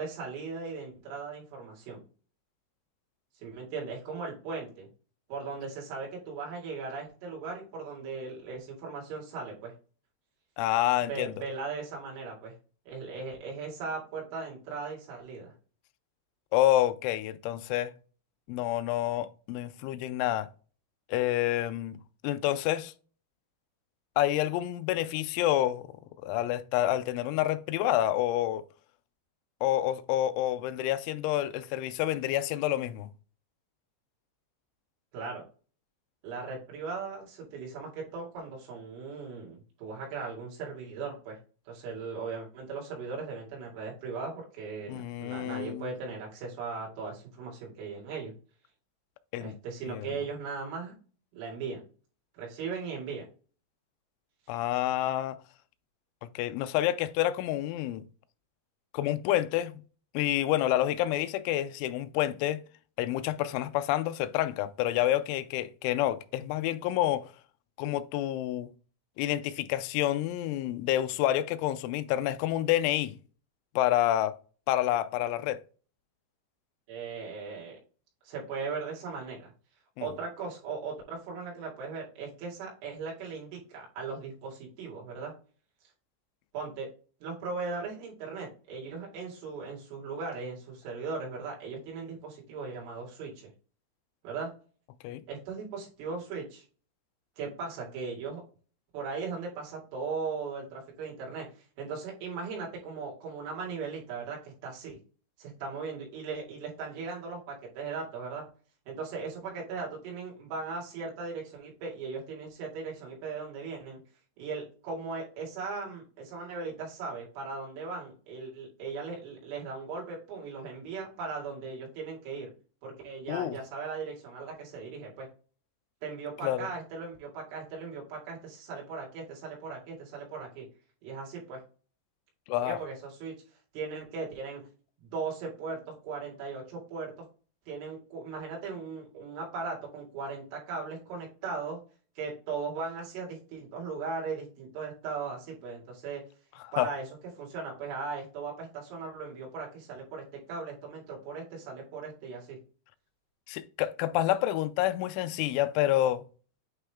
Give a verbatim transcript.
de salida y de entrada de información. ¿Sí me entiendes? Es como el puente, por donde se sabe que tú vas a llegar a este lugar y por donde el- esa información sale, pues. Ah, Ve- entiendo. Vela de esa manera, pues. Es, es- es esa puerta de entrada y salida. Ok, entonces no, no, no influye en nada. Em, entonces, ¿hay algún beneficio al estar, al tener una red privada? ¿O, o, o- o- o vendría siendo el, el servicio vendría siendo lo mismo? Claro. La red privada se utiliza más que todo cuando son, mm, tú vas a crear algún servidor, pues. Entonces, el- obviamente los servidores deben tener redes privadas porque na- nadie puede Mm, tener acceso a toda esa información que hay en ellos. Este, sino que entiendo. ellos nada más la envían, reciben y envían. Ah, ok. No sabía que esto era como un, como un puente. Y bueno, la lógica me dice que si en un puente hay muchas personas pasando, se tranca. Pero ya veo que, que, que no. Es más bien como, como tu identificación de usuario que consume internet. Es como un D N I para, para la, para la red. Eh, Se puede ver de esa manera. Mm, Otra cosa, o otra forma en la que la puedes ver es que esa es la que le indica a los dispositivos, ¿verdad? Ponte, los proveedores de Internet, ellos en su, en sus lugares, en sus servidores, ¿verdad? Ellos tienen dispositivos llamados switches, ¿verdad? ok. Estos dispositivos switch, ¿qué pasa? Que ellos, por ahí es donde pasa todo el tráfico de Internet. Entonces, imagínate como, como una manivelita, ¿verdad? Que está así, se está moviendo y le, y le están llegando los paquetes de datos, ¿verdad? Entonces, esos paquetes de datos tienen, van a cierta dirección I P y ellos tienen cierta dirección I P de dónde vienen. Y el, como e- esa, mm, esa manivelita sabe para dónde van, el- ella le- le- les da un golpe, pum, y los envía para donde ellos tienen que ir, porque ya, Uh, ya sabe la dirección a la que se dirige, pues te envió para acá, claro. este lo envió para acá, este lo envió para acá, este se sale por aquí, este sale por aquí, este sale por aquí. Y es así, pues. ¿Por qué? Porque Ah, esos switch tienen que, tienen doce puertos, cuarenta y ocho puertos, tienen, cu- imagínate un, un aparato con cuarenta cables conectados que todos van hacia distintos lugares, distintos estados, así, pues. Entonces, para ja, eso es que funciona, pues, ah, esto va para esta zona, lo envió por aquí, sale por este cable, esto me entró por este, sale por este y así. sí, ca- capaz la pregunta es muy sencilla, pero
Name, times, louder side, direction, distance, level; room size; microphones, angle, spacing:
voice 1, 0.0-2.0 3.4-4.9 5.3-9.7 11.0-12.5 12.9-15.5 35.1-35.4 36.2-41.4 41.7-48.3 49.4-51.0 51.3-51.8 52.3-53.3 76.9-77.8 78.2-79.5 80.0-85.3 86.5-86.9 87.2-93.5 94.2-94.5 95.3-96.6 97.4-98.4 98.9-101.5 101.8-105.0 105.4-108.5 108.9-114.0 114.4-122.5 122.8-125.3 126.0-130.6 131.0-131.6 132.6-133.3 133.7-134.6 135.0-137.1 137.7-141.8 142.2-146.2 146.7-147.0 147.4-152.6, right 4 dB, 90° right, 4.9 m, -38 dB
voice 2, 10.6-11.3 16.5-17.9 18.5-20.5 21.1-22.9 24.2-25.9 26.2-28.6 29.6-33.1 44.9-45.9 49.3-49.6 49.9-50.1 54.5-55.4 56.2-58.0 58.9-59.7 60.1-62.6 63.0-67.3 67.8-68.7 69.2-73.2 73.8-74.4 74.7-75.6 80.0-80.1 95.0-95.2 123.3-123.6 126.4-126.7 132.5-132.8 146.6-146.9 153.5-156.2, left 13 dB, 85° left, 2.9 m, -28 dB
8.8 x 3.3 x 3.5 m
omnidirectional pair, 5.5 m